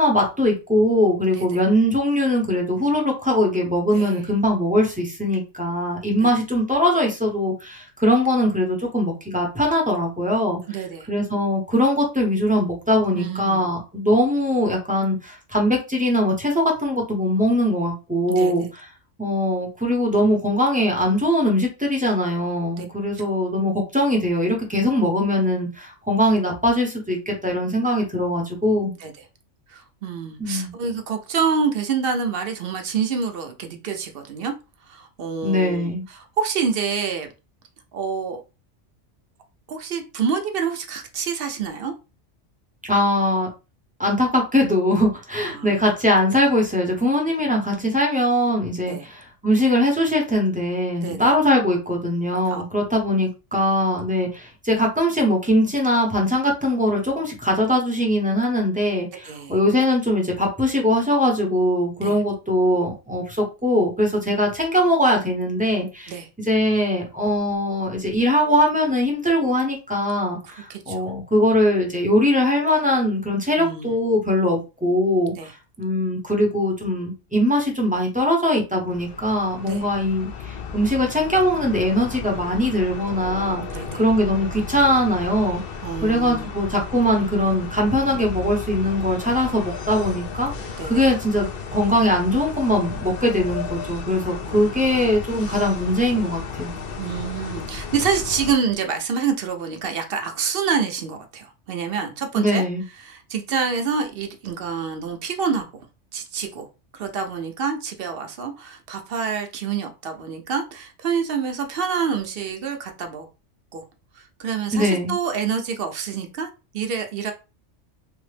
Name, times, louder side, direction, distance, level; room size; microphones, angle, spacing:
voice 1, 0.0-10.6 11.1-18.6 19.2-28.9 30.4-30.7 35.4-36.0 42.9-43.5 44.0-66.1 66.5-75.5 75.8-85.6 86.0-90.5 90.8-96.7 102.3-102.8 114.7-115.1, left 1 dB, 10° right, 0.6 m, -21 dB
voice 2, 10.7-11.1 13.1-13.7 18.3-18.7 22.8-22.9 23.2-23.3 29.0-29.2 29.7-34.5 34.8-37.3 37.9-38.4 39.7-41.9 45.4-45.8 48.8-49.1 51.0-51.3 52.5-52.6 59.2-59.6 62.0-62.2 66.1-66.3 70.5-71.1 73.6-73.9 75.4-75.5 79.6-79.8 83.7-84.0 85.8-86.5 90.8-91.0 94.4-94.7 97.0-102.6 103.0-105.9 106.1-106.7 106.9-113.3 113.7-113.8 114.1-116.5 116.7-117.3, right 6 dB, 60° right, 0.7 m, -27 dB
sound 1, 78.9-98.5, left 5 dB, 60° left, 0.7 m, -34 dB
3.3 x 2.0 x 3.2 m
omnidirectional pair, 1.3 m